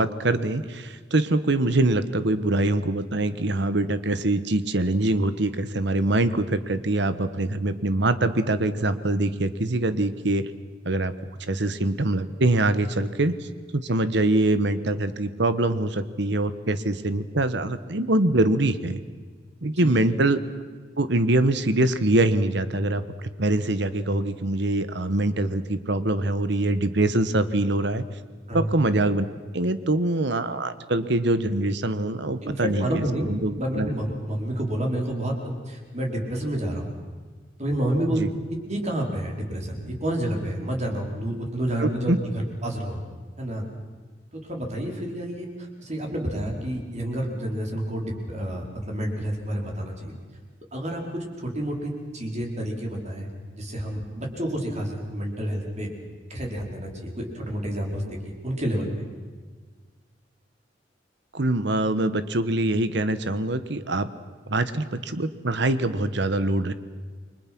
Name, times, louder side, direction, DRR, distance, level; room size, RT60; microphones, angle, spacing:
voice 1, 0.0-10.5 10.8-11.1 11.5-13.3 13.8-19.0 19.6-20.4 21.0-23.0 23.4-28.0 28.5-29.2 29.5-33.0 33.3-33.9 38.2-38.3 41.8-42.2 61.3-64.1 64.5-66.7, right 2 dB, 70° right, 12 dB, 1.3 m, -24 dB
voice 2, 19.6-20.0 28.5-28.7 32.4-35.4 35.7-36.9 37.6-38.2 38.5-43.0 43.4-43.6 44.3-50.2 50.7-53.3 53.6-55.9 56.3-59.0, right 1 dB, 40° right, 1 dB, 4.7 m, -29 dB
29.5 x 23.5 x 6.2 m, 1.5 s
head